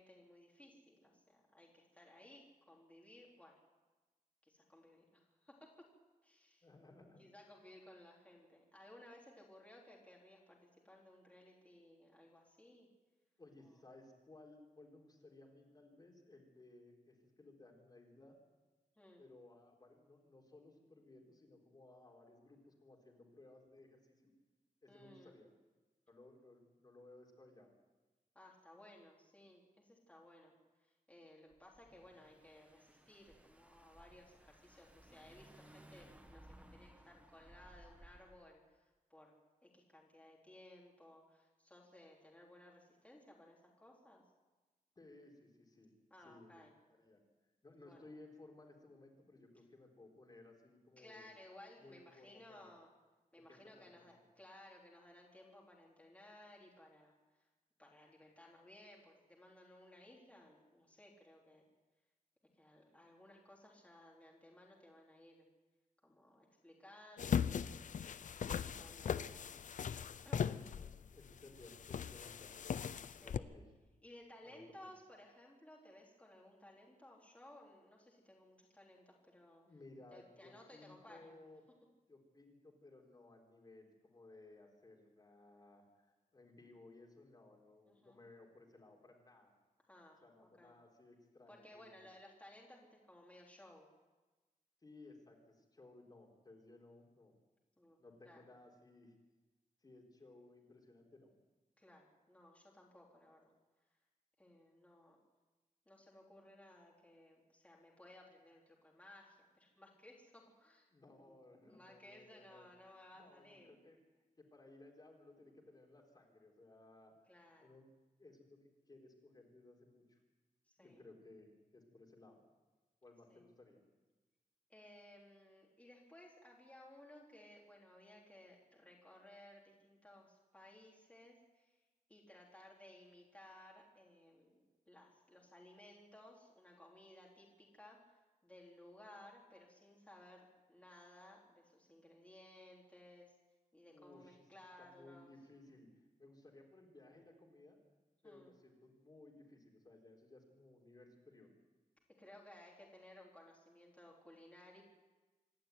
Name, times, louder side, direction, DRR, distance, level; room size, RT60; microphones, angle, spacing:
voice 1, 0.0-3.6 4.4-5.9 6.2-6.7 7.2-12.9 19.0-19.2 24.9-25.4 28.4-30.5 30.8-39.3 39.6-44.2 46.1-46.7 47.8-48.1 51.0-52.9 53.3-57.5 57.8-61.6 62.5-65.5 66.0-67.8 68.4-69.4 70.2-70.8 73.1-73.4 74.0-79.6 80.1-81.4 87.9-88.2 89.9-90.8 91.5-93.8 97.8-98.4 101.8-103.5 104.4-105.2 105.9-110.9 111.3-111.4 111.7-113.7 117.3-117.7 120.7-121.0 123.3-123.5 124.7-131.7 132.1-134.6 134.9-143.3 143.7-145.3 148.2-148.5 152.2-154.8, left 1 dB, 10° left, -3 dB, 3.6 m, -60 dB
voice 2, 6.6-7.3 13.4-18.4 19.2-24.3 24.8-25.5 26.1-27.7 45.0-45.9 46.2-46.7 47.0-47.2 47.6-51.3 51.8-52.7 53.3-54.0 70.8-72.9 73.1-73.7 74.4-74.9 79.7-81.6 82.1-89.5 90.2-92.1 94.8-97.3 98.0-99.1 99.8-101.3 110.9-114.0 114.4-117.1 117.6-117.9 118.2-118.6 118.9-120.2 120.8-122.4 123.0-123.8 143.9-144.5 144.8-147.8 148.2-151.5, left 2 dB, 30° left, 0 dB, 4.0 m, -60 dB
Car / Engine, 31.5-38.4, right 1 dB, 10° right, 1.4 m, -61 dB
sound 1, 67.2-73.4, left 8 dB, 65° left, 0.7 m, -39 dB
26.5 x 11.5 x 9.5 m, 1.2 s
wide cardioid pair, 145°, 14 cm